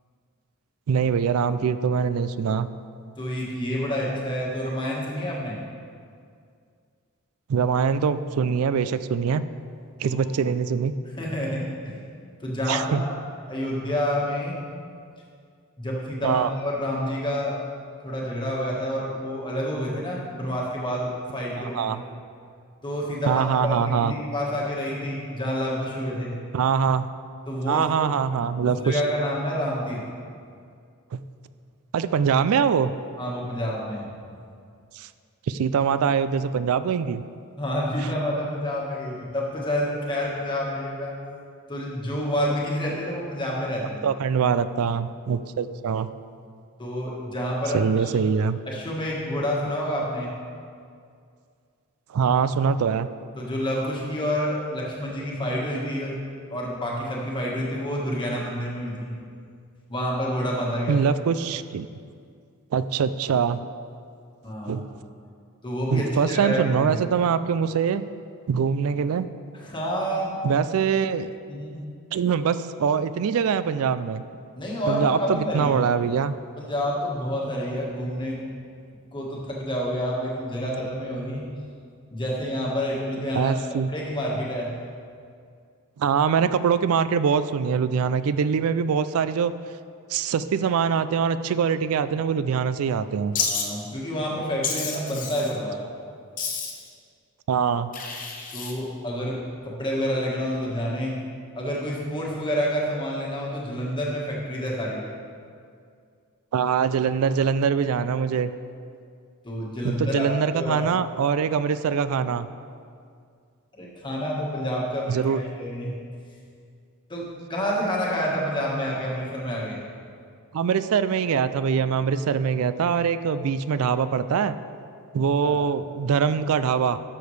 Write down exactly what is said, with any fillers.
नहीं भैया, रामतीर्थ तो मैंने नहीं सुना। तो एक ये बड़ा अच्छा है। तो रामायण सुनी है आपने? रामायण तो सुनी है, बेशक सुनी है। किस बच्चे ने नहीं सुनी। तो जहाँ पे अयोध्या में जब सीता हाँ। माता और राम जी का थोड़ा झगड़ा हो गया था और वो अलग हो गए थे ना वनवास के बाद फाइट हाँ करके, हाँ तो सीता हाँ माता हाँ हाँ राम जी हाँ के पास आके रही थी जहाँ लव कुश हुए थे। हाँ हाँ तो वो हाँ हाँ हाँ हाँ उस लव जगह कुश। का नाम है राम तीर्थ। अच्छा, पंजाब में है वो? हाँ वो पंजाब में है। तो सीता माता अयोध्या से पंजाब गई थी? हाँ सीता माता पंजाब में गई थी, तब तो शायद खैर पंजाब नहीं होगा। तो जो वाल्मीकि जी रहते थे वो पंजाब में अब रहते तो थे। अखंड भारत था। अच्छा अच्छा। तो जहां पर सही है सही है। अश्वमेध घोड़ा सुना होगा आपने। हाँ सुना तो है। तो जो लव कुश की और लक्ष्मण जी की फाइट हुई थी और बाकी सबकी फाइट हुई थी वो दुर्गाना मंदिर में हुई थी। वहां पर घोड़ा बांधा गया था। लव कुश। अच्छा अच्छा। हाँ तो वो भी अच्छी फर्स्ट टाइम जगह सुन रहा हूँ वैसे है। तो मैं आपके मुंह से ये घूमने के लिए। हाँ। वैसे हम्म, बस और इतनी जगह है पंजाब में? नहीं और भी पंजाब तो काफी कितना सारी है। बड़ा है भैया। पंजाब तो बहुत सारी है घूमने को, तो थक जाओगे आप लेकिन जगह खत्म नहीं होगी। जैसे यहाँ पर एक लुधियाना में ऐसी। कपड़े की मार्केट है। हाँ, मैंने कपड़ों की मार्केट बहुत सुनी है लुधियाना की। दिल्ली में भी बहुत सारी जो सस्ती सामान आते हैं और अच्छी क्वालिटी के आते हैं ना, वो लुधियाना से ही आते हैं। हाँ क्योंकि वहां पे फैक्ट्री में ना बनता है कपड़ा। हाँ तो अगर कपड़े वगैरह लेना हो तो लुधियाने, अगर कोई स्पोर्ट्स वगैरह का सामान लेना हो तो जलंधर में फैक्ट्री है सारी। हाँ, जलंधर जलंधर भी जाना मुझे। तो एक तो जलंधर जलंधर का आपको खाना और एक अमृतसर का खाना अरे खाना तो पंजाब का फेवरेट जरूर। है ये। तो कहाँ से खाना खाया था पंजाब में आके, अमृतसर में आके? अमृतसर में ही गया था भैया, मैं अमृतसर में गया था और एक बीच में ढाबा पड़ता है, वो अच्छा। धर्म का ढाबा।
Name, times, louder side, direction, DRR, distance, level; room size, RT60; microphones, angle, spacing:
voice 1, 0.9-2.7 7.5-9.4 10.0-10.9 12.7-13.0 16.2-16.5 21.7-22.0 23.3-24.1 26.5-27.1 27.6-29.0 31.9-32.9 34.9-35.1 35.5-37.2 44.0-46.1 47.7-48.6 52.1-53.1 60.9-61.9 62.7-63.6 64.7-64.8 65.9-68.0 68.5-69.3 70.4-71.3 72.1-74.2 74.9-76.4 83.3-83.9 86.0-89.5 90.1-93.3 97.5-97.9 106.5-108.5 109.8-112.5 115.1-115.4 120.5-124.5 125.1-127.0, right 6 dB, 70° right, 13 dB, 0.3 m, -23 dB
voice 2, 3.2-5.6 10.0-10.3 11.2-12.0 12.4-13.1 13.5-14.6 15.8-17.5 18.0-21.9 22.8-26.4 27.5-27.9 28.7-30.0 33.2-34.1 37.6-41.1 41.7-44.0 46.8-48.1 48.7-50.3 53.3-56.2 56.5-59.1 59.9-61.0 64.4-64.8 65.6-67.0 69.6-70.3 71.5-71.8 74.5-75.9 76.6-78.4 79.1-81.4 82.1-83.5 83.9-84.7 93.4-95.8 98.5-101.2 101.5-105.0 109.4-110.3 110.5-110.8 113.7-115.9 117.1-119.8 125.4-125.5, equal, 20° left, -4 dB, 1.4 m, -28 dB
Wild animals, 93.3-93.7 94.6-95.5 96.4-96.9 97.9-98.7, left 5 dB, 40° left, 0.8 m, -29 dB
11.5 x 6.8 x 3.2 m, 2.2 s
head